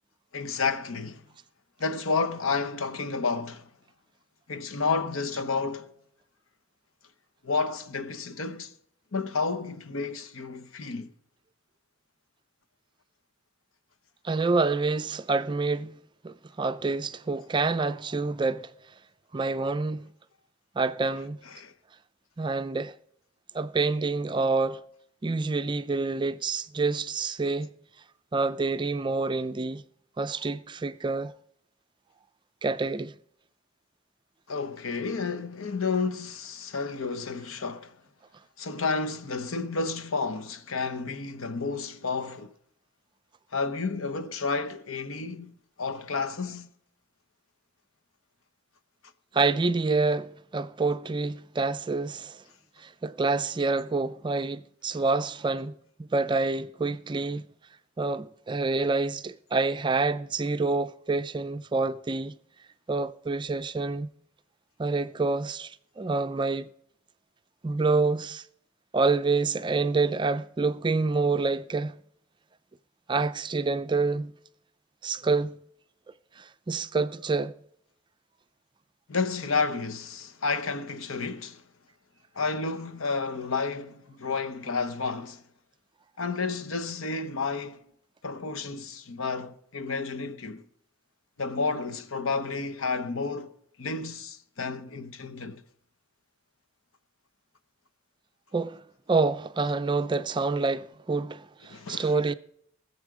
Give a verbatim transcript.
Exactly. That's what I'm talking about. It's not just about what's depicted, but how it makes you feel. I have always admired artists who can achieve that my own attempt and a painting or usually will let's just say uh, they more in the uh, stick figure category. Okay, uh, don't sell yourself short. Sometimes the simplest forms can be the most powerful. Have you ever tried any art classes? I did a, a poetry classes a class year ago. I, it was fun, but I quickly uh, realized I had zero patience for the uh, precision request. Uh, my blows always ended up looking more like a accidental sculpt- sculpture. That's hilarious. I can picture it. I look a live drawing class once, and let's just say my proportions were imaginative. The models probably had more limbs than intended. Oh, oh uh, no, that sound like good story.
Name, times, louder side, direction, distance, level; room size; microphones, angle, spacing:
voice 1, 0.3-1.2 1.8-3.7 4.5-5.9 7.4-8.7 9.1-11.1 21.5-21.7 34.5-38.0 38.6-42.5 43.5-46.7 79.1-81.6 82.3-85.4 86.2-87.8 88.2-90.6 91.4-93.5 93.8-95.6 101.7-102.1, left 4 dB, 90° left, 1.0 m, -31 dB
voice 2, 14.2-16.0 16.2-18.7 19.3-20.1 20.8-21.4 22.4-23.0 23.5-24.8 25.2-27.7 28.3-29.8 30.2-31.3 32.6-33.1 49.3-52.4 52.8-55.7 56.0-57.4 58.0-62.3 62.9-64.1 64.8-66.7 67.6-68.4 68.9-72.0 73.1-74.3 75.0-75.6 76.4-77.5 98.5-98.8 99.1-102.3, right 3 dB, 25° right, 0.4 m, -27 dB
19.0 x 7.3 x 4.8 m
head